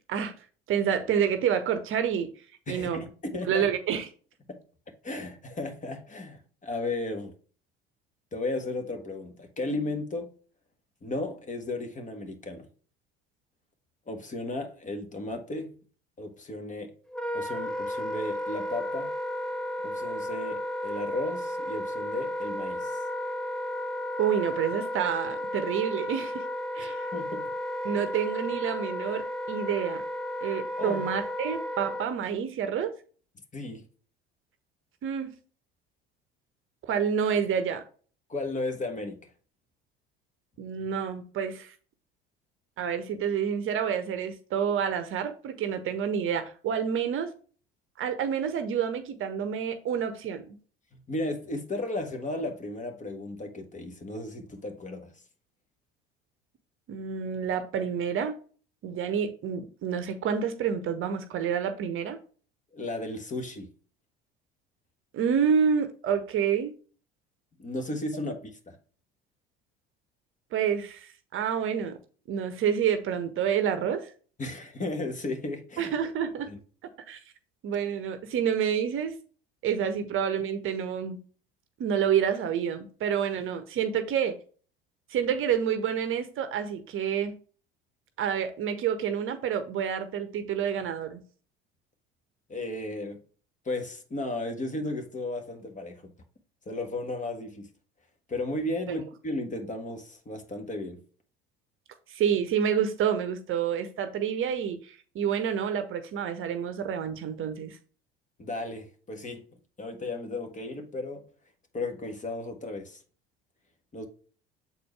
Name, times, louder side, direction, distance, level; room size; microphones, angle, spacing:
voice 1, 0.7-2.3 2.7-3.1 3.5-4.1 24.2-26.4 26.8-27.1 27.8-30.0 30.4-32.9 35.0-35.3 36.8-37.8 40.6-41.7 42.8-47.3 48.0-50.6 56.9-58.4 58.8-62.2 65.1-66.7 70.5-72.0 72.3-74.1 75.8-76.5 77.1-77.2 77.6-79.2 79.6-81.2 81.8-84.4 85.1-87.3 88.2-91.2 102.1-107.8, right 8 dB, 45° right, 0.9 m, -28 dB
voice 2, 2.7-3.7 4.5-4.6 5.0-7.3 8.3-10.3 11.0-12.7 14.1-15.7 16.2-16.9 17.3-19.1 19.8-23.0 26.8-27.5 30.8-31.0 33.5-33.8 38.3-39.2 50.9-55.1 62.7-63.7 67.6-68.4 68.7-68.8 74.4-75.9 76.5-76.6 92.5-93.2 93.6-96.1 96.6-97.7 98.3-101.0 108.4-109.4 109.8-111.2 111.7-113.0 113.9-114.1, left 2 dB, 25° left, 1.5 m, -34 dB
Wind instrument woodwind instrument, 17.1-32.1, left 1 dB, ahead, 0.7 m, -33 dB
7.2 x 4.2 x 3.2 m
hypercardioid pair, 65°, 29 cm